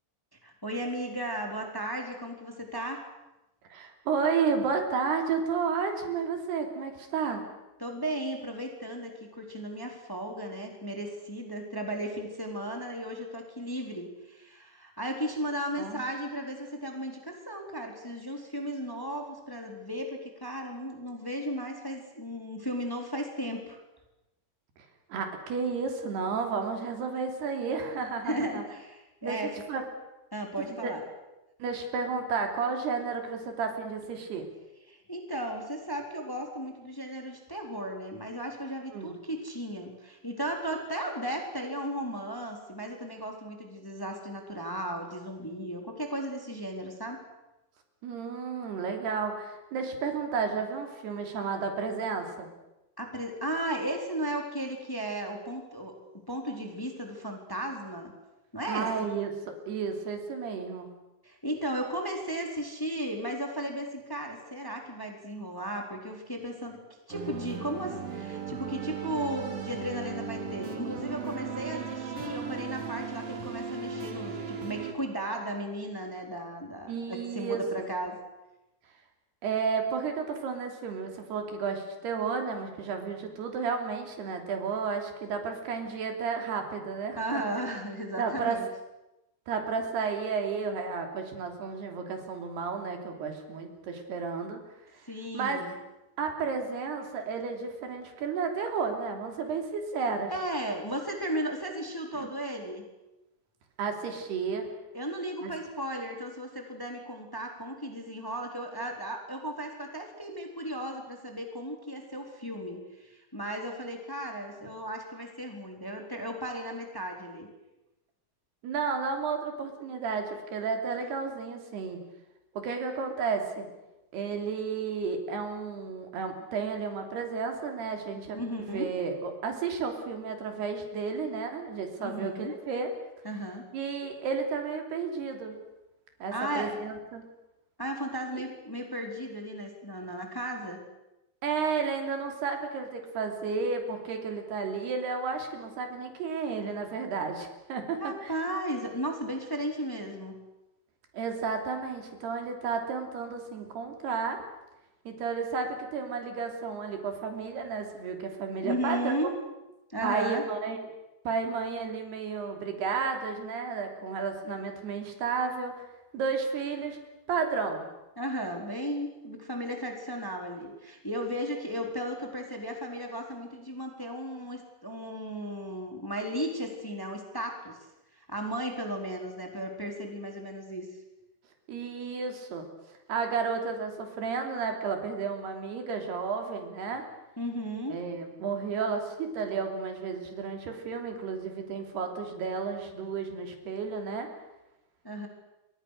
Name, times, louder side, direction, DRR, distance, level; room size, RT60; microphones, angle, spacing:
voice 1, 0.4-3.0 7.8-23.8 28.2-29.5 30.3-31.0 34.9-47.2 53.0-58.1 58.5-58.9 61.2-66.8 67.1-78.2 87.2-88.7 95.1-95.7 100.3-102.8 104.9-117.5 128.3-128.9 132.0-132.6 133.2-133.7 136.3-136.7 137.8-140.8 148.0-150.4 158.6-159.4 159.9-160.4 168.2-177.8 178.2-180.9 187.4-188.0 195.0-195.3, equal, 5° left, 2 dB, 3.3 m, -35 dB
voice 2, 3.7-7.4 15.8-16.0 25.1-28.6 29.2-29.8 30.7-30.9 31.6-34.4 38.9-39.1 48.0-52.5 58.7-60.9 76.9-77.9 79.4-87.4 88.2-88.6 89.5-94.6 95.3-95.6 96.2-100.3 102.2-102.3 103.8-104.7 105.4-105.5 118.6-122.0 122.5-123.7 124.1-132.9 133.7-135.6 136.2-137.3 138.3-138.4 141.4-148.3 151.1-154.4 155.1-159.1 160.0-160.8 161.2-165.9 166.1-167.0 167.3-167.8 181.7-182.7 183.1-187.1 187.9-194.3, right 5 dB, 85° right, 4 dB, 5.1 m, -32 dB
sound 1, 67.1-74.9, right 6 dB, 40° right, 3.1 m, -37 dB
29.5 x 23.5 x 6.6 m, 0.97 s
omnidirectional pair, 4.5 m